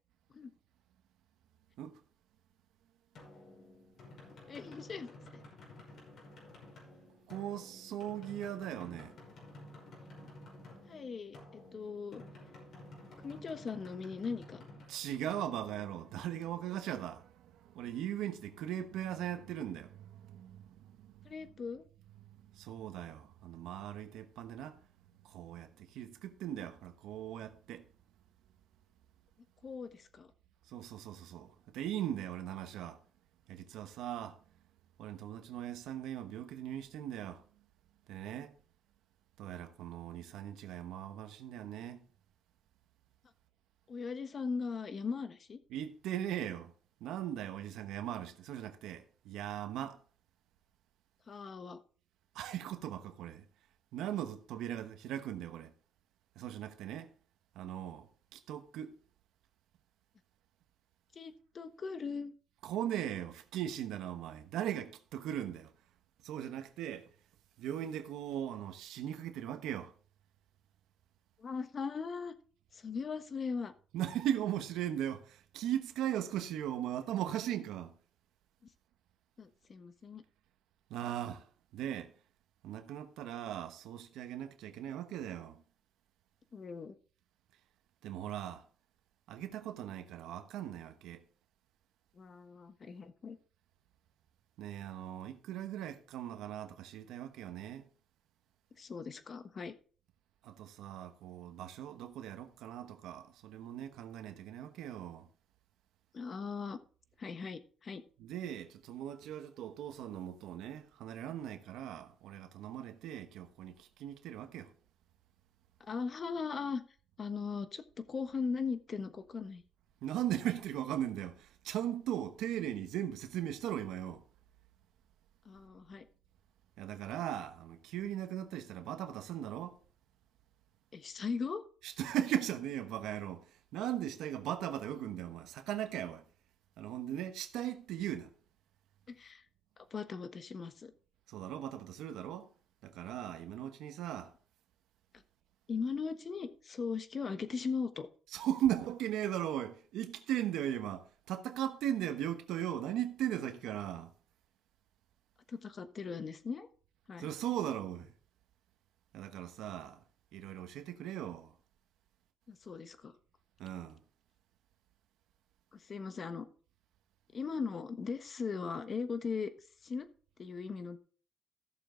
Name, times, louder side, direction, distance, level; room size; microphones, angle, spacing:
sound 1, 3.1-16.7, left 1 dB, 65° left, 5.3 m, -53 dB
voice 1, 4.5-5.1 10.9-12.2 13.2-14.6 21.2-21.9 29.6-30.3 43.9-45.6 51.3-51.8 61.1-62.3 71.4-72.3 72.7-73.7 79.4-80.2 86.5-86.9 92.1-93.4 98.8-99.7 106.1-106.8 107.2-108.0 115.8-116.8 117.2-119.6 125.4-126.0 130.9-131.7 139.1-139.4 139.9-140.9 145.7-148.1 155.5-156.7 157.1-157.3 162.5-163.1 165.7-166.5 167.3-169.5 169.8-170.1 170.4-171.0, left 5 dB, 45° left, 1.2 m, -39 dB
voice 2, 7.3-9.1 14.9-20.6 22.5-24.8 25.2-27.8 30.7-33.0 33.5-34.4 35.0-37.4 38.1-38.5 39.4-42.0 45.7-46.7 47.0-50.0 52.3-53.4 53.9-55.7 56.4-57.1 57.5-58.9 62.6-65.7 66.2-67.0 67.6-69.9 73.9-77.9 80.9-81.4 81.7-82.1 82.6-85.6 88.0-88.6 89.3-91.2 94.6-97.9 100.4-105.3 108.2-114.7 120.0-124.2 126.8-129.8 131.8-133.5 133.7-136.2 136.8-138.3 141.3-142.5 142.8-144.3 148.3-154.1 157.2-158.1 159.1-160.0 160.3-161.5 163.6-164.0, right 11 dB, 90° right, 1.1 m, -38 dB
15.0 x 6.9 x 3.8 m
cardioid pair, 90°, 0 cm